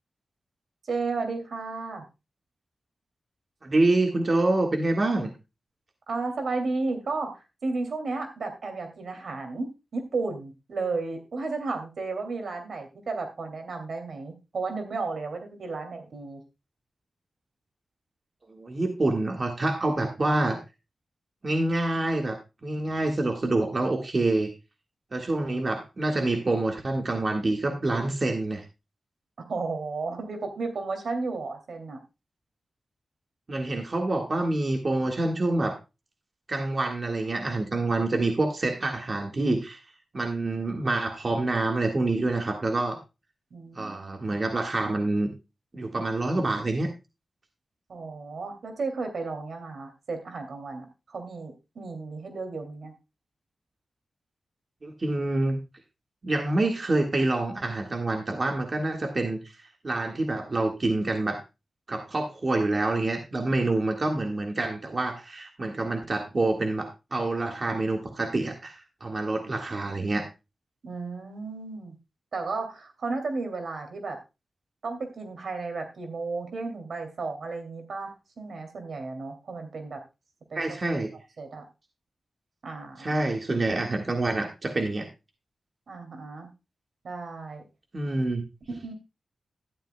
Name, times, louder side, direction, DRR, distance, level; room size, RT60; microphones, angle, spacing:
voice 1, 0.9-2.0 6.1-16.4 29.5-32.0 43.5-44.4 47.9-52.9 65.8-66.0 70.8-71.9 72.3-74.2 74.8-80.0 80.5-80.6 81.4-81.6 82.6-83.2 85.9-86.5 87.0-87.6 88.7-88.9, right 3 dB, 75° right, 5 dB, 2.6 m, -33 dB
voice 2, 3.6-5.3 18.5-20.6 21.4-24.5 25.1-28.6 33.5-35.8 36.5-39.8 40.1-43.0 43.7-45.3 45.7-46.9 54.8-55.6 56.2-59.4 59.8-61.4 61.9-70.3 80.5-81.1 83.0-85.1 87.9-88.4, right 2 dB, 40° right, 2 dB, 1.6 m, -27 dB
13.0 x 10.5 x 2.2 m, 0.26 s
wide cardioid pair, 110°, 0 cm